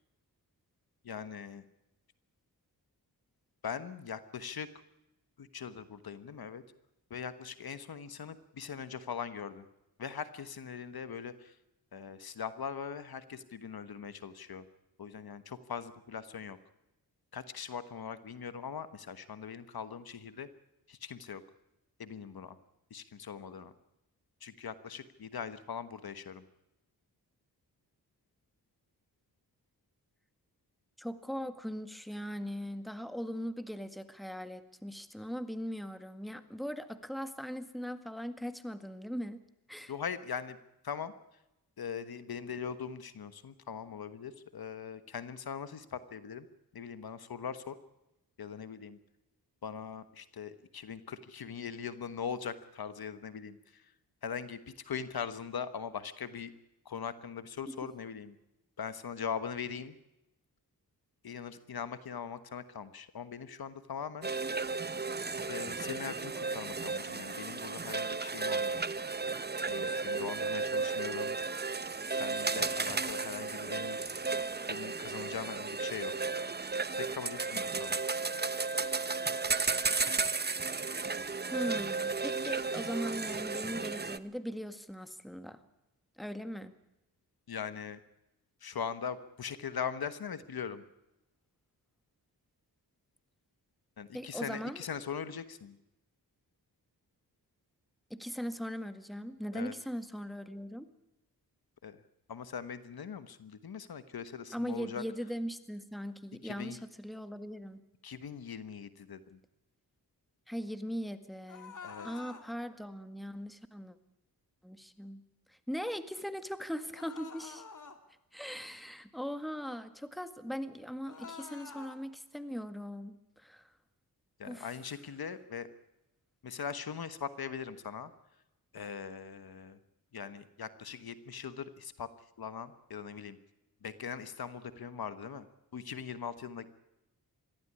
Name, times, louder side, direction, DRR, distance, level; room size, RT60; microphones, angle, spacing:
voice 1, 1.0-1.6 3.6-4.7 5.4-6.6 7.1-9.7 10.0-11.5 11.9-14.6 15.0-16.6 17.3-20.5 20.9-21.4 22.0-22.6 22.9-23.7 24.4-26.4 39.9-40.6 40.8-41.1 41.8-46.5 46.7-47.7 48.4-49.0 49.6-53.9 54.2-56.5 56.8-58.3 58.8-59.9 61.2-64.5 65.5-68.8 69.7-71.4 72.1-74.2 74.7-76.1 76.9-78.0 87.5-88.0 88.6-90.8 94.0-95.8 99.5-99.7 101.8-102.0 102.3-105.0 106.4-106.8 108.0-109.4 111.8-112.1 124.4-125.7 126.4-128.1 128.7-129.8 130.1-132.1 132.4-133.4 133.8-135.5 135.7-136.7, left 7 dB, 70° left, 12 dB, 1.3 m, -41 dB
voice 2, 31.0-39.4 39.7-39.9 57.7-57.9 81.5-85.6 86.2-86.7 94.1-94.9 98.1-100.9 104.5-107.8 110.5-111.8 112.0-114.0 114.6-115.2 115.5-117.6 118.3-123.7 124.5-124.7, equal, ahead, 10 dB, 1.8 m, -40 dB
sound 1, 64.2-84.2, right 4 dB, 25° right, 0.9 m, -34 dB
sound 2, 111.5-112.5 116.9-118.0 121.1-122.0, left 5 dB, 50° left, 2.4 m, -47 dB
22.5 x 15.0 x 9.8 m, 0.92 s
cardioid pair, 70°, 38 cm